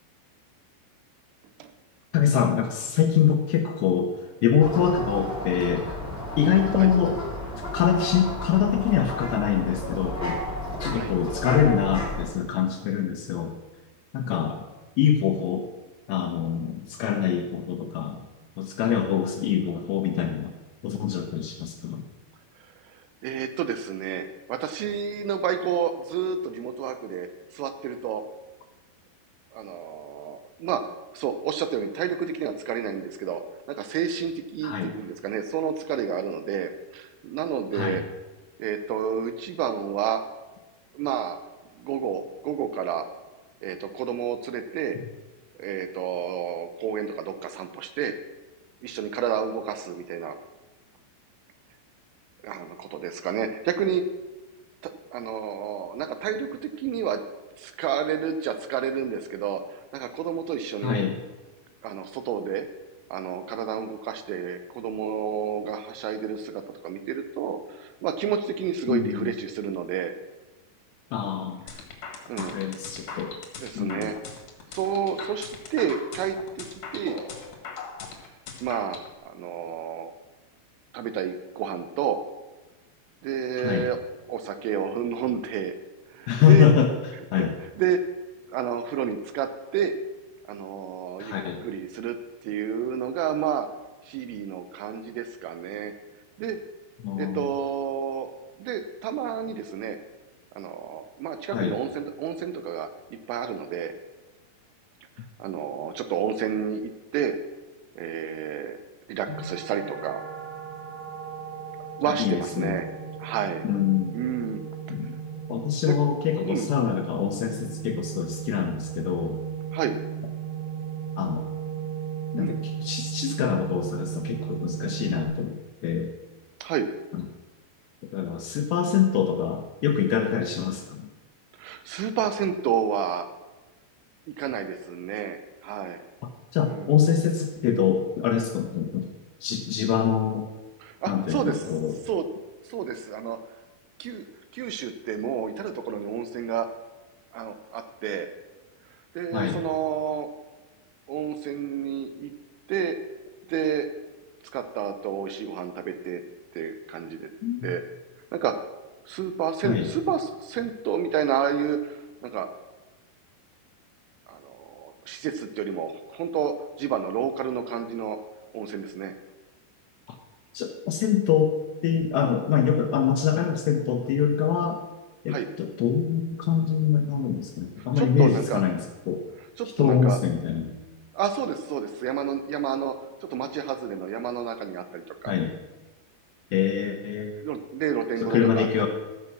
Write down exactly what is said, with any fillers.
タミさん、なんか最近僕結構こう、リモートワークが多くて、意外と体し体的には負荷がないんですけど、ちょっとこう疲れるなってすごい感じてるんですよ。なんか、いい方法、あの、疲れない方法とか、疲れをほぐすいい方法みたいなのがご存知だったりしますか？えーっとですね、私の場合、こう、ずーっとリモートワークで座ってると、あのーまあ、そう、おっしゃったように体力的には疲れないんですけど、なんか精神的っていはい、うんですかね、その疲れがあるので、なので、はい、えーっと、一番は、まあ、午後、午後から、えーっと、子供を連れて、えーっと、公園とかどっか散歩して、一緒に体を動かすみたいなあのことですかね。逆に、たあのーなんか体力的には疲れるっちゃ疲れるんですけど、なんか子供と一緒にはい、あの外であの体を動かして子供がはしゃいでる姿とか見てると、まあ、気持ち的にすごいリフレッうん。シュするので、あうん、あ、それちょっと、ですうん、ね。そう、そして帰ってきて、まあ、あのー食べたいご飯と、で、はい。お酒を飲んで、で、はい。で、あの、風呂に浸かって、あのーゆっはい。くりするっていうのが、まあ、日々の感じですかね。で、えっあと、で、たまにですね、あのーまあ、近あ、くに温はい。泉、温泉とかがいっぱいあるので、あのーちょっと温泉に行って、えーリラックスしたりとかはあ、いいしてますですね。ね。はい。うん。うん。私で、も結構サウうん。ナとか温泉施設結構すごい好きなんですけど、はい。あの、なんか結構し静かなところを探すと結構難しいなと思って、はい。うん、だからスーパー銭湯とかよく行かれたりしますか？スーパー銭湯は行かないですね。はい。あ、じゃあ、うん。温泉施設っていうと、あれですか、うんうん、じ地場の、なんあ、ていうの、そうです。こそう、そうです。あの、九、九州ってもう至る所に温泉があの、あって、う、はで、そい、の温泉に行って、で、使った後、美味しいご飯食べてって感じで、で、なんか、スーパー銭、スーはい、パー銭湯みたいな、ああいう、なんか、あの、施設ってよりも、本当地場のローカルの感じの温泉ですね。あ、じゃあ、銭湯って、あの、まあ、よく、あ、街中の銭湯っていうよりかは、えはい。っと、どういう感じになるんですかね。あんまちょっりイメージとなんか、つかないんですけど、こう、ちょっと人温なんか、泉みたいな。あ、そうです、そうです。山の、山の、ちょっと町外れの山の中にあったりとか、はい。えー、ろで、露天風呂とか、そう車で行くよ。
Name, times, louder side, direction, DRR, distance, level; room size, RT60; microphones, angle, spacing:
voice 1, 2.1-4.1 4.4-5.9 6.4-7.1 7.7-10.4 10.8-13.5 14.1-14.7 15.0-15.6 16.1-18.2 18.6-20.5 20.8-22.0 34.6-34.9 37.7-38.0 60.8-61.2 68.9-69.3 71.1-71.6 72.4-73.3 73.8-74.1 83.6-83.9 86.3-86.9 87.3-87.5 91.2-91.6 97.0-97.5 101.5-101.8 112.1-112.8 113.6-114.2 114.9-115.1 115.5-119.4 121.2-121.5 122.3-126.1 128.1-131.1 136.5-139.1 139.4-140.5 141.1-142.0 149.3-149.6 157.4-157.7 159.6-159.9 170.5-171.5 171.8-174.8 175.2-179.2 179.8-180.7 185.3-185.5 186.5-187.3 188.2-188.9, left 9 dB, 75° left, 3 dB, 2.7 m, -24 dB
sound 1, 4.6-12.3, left 1 dB, 5° left, 2.1 m, -32 dB
voice 2, 22.9-27.3 27.5-28.2 29.5-30.8 31.1-33.4 33.7-38.0 38.6-40.2 41.0-41.4 41.8-43.1 43.6-45.0 45.6-48.2 48.8-50.4 52.4-54.1 54.8-57.2 57.6-61.1 61.8-62.7 63.1-70.1 72.3-72.6 73.6-74.2 74.7-76.7 76.9-77.2 78.6-79.0 79.3-80.1 80.9-82.2 83.2-84.0 84.3-85.8 86.1-86.7 87.3-87.5 87.8-88.0 88.5-90.0 90.5-91.4 91.6-92.2 92.4-93.7 94.1-95.9 96.4-96.6 97.2-98.3 98.6-100.0 100.6-103.9 105.4-107.4 108.0-108.8 109.1-110.2 112.0-112.9 113.2-113.7 114.1-114.6 116.4-116.7 119.7-120.0 122.4-122.6 126.6-126.9 131.6-133.3 134.3-136.0 136.7-136.9 140.8-141.7 142.1-142.3 142.7-143.4 144.0-144.2 144.5-146.7 147.3-148.3 149.2-150.3 151.1-152.3 152.7-153.0 153.5-153.9 154.5-156.2 156.6-157.3 157.6-157.8 158.3-158.6 159.1-162.5 164.3-168.2 168.5-169.1 175.3-175.5 178.0-178.6 179.6-180.2 181.1-183.0 183.2-185.3 187.4-188.9, right 8 dB, 85° right, 10 dB, 3.5 m, -30 dB
sound 2, 71.7-79.1, left 5 dB, 55° left, 2.6 m, -39 dB
sound 3, 109.3-125.3, right 8 dB, 45° right, 4.8 m, -35 dB
13.5 x 7.1 x 6.1 m, 1.2 s
omnidirectional pair, 5.7 m